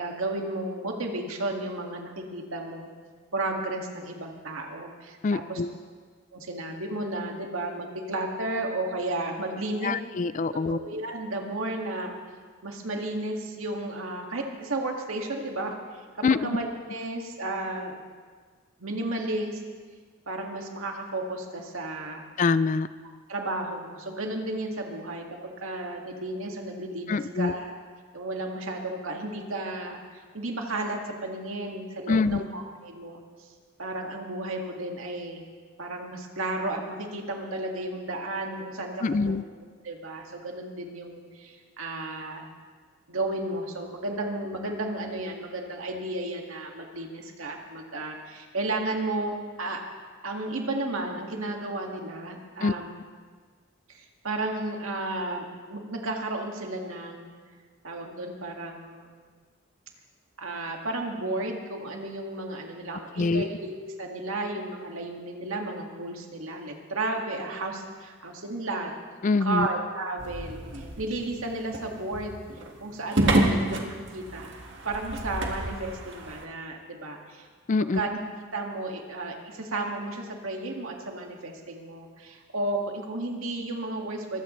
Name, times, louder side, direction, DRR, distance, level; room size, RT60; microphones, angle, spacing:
voice 1, 0.0-2.9 3.3-5.6 6.3-9.9 10.7-12.1 12.6-16.0 16.4-18.0 18.8-19.6 20.3-22.2 23.3-27.7 28.1-33.2 33.8-35.4 35.8-39.4 39.8-42.5 43.1-49.8 50.2-53.0 53.9-57.3 57.8-59.1 60.4-63.7 64.0-68.9 69.4-72.4 72.8-74.5 74.8-77.5 77.8-78.1 78.5-84.4, right 2 dB, 80° right, 1 dB, 2.1 m, -33 dB
voice 2, 5.2-5.8 9.8-10.8 16.2-16.5 22.4-22.9 27.1-27.5 32.1-32.4 39.0-39.4 52.6-52.7 63.2-63.5 69.2-69.7 77.7-78.0, left 4 dB, 35° left, 15 dB, 0.3 m, -24 dB
sound 1, 70.2-76.5, right 1 dB, 60° right, 1.8 m, -29 dB
22.5 x 15.5 x 3.2 m, 1.6 s
head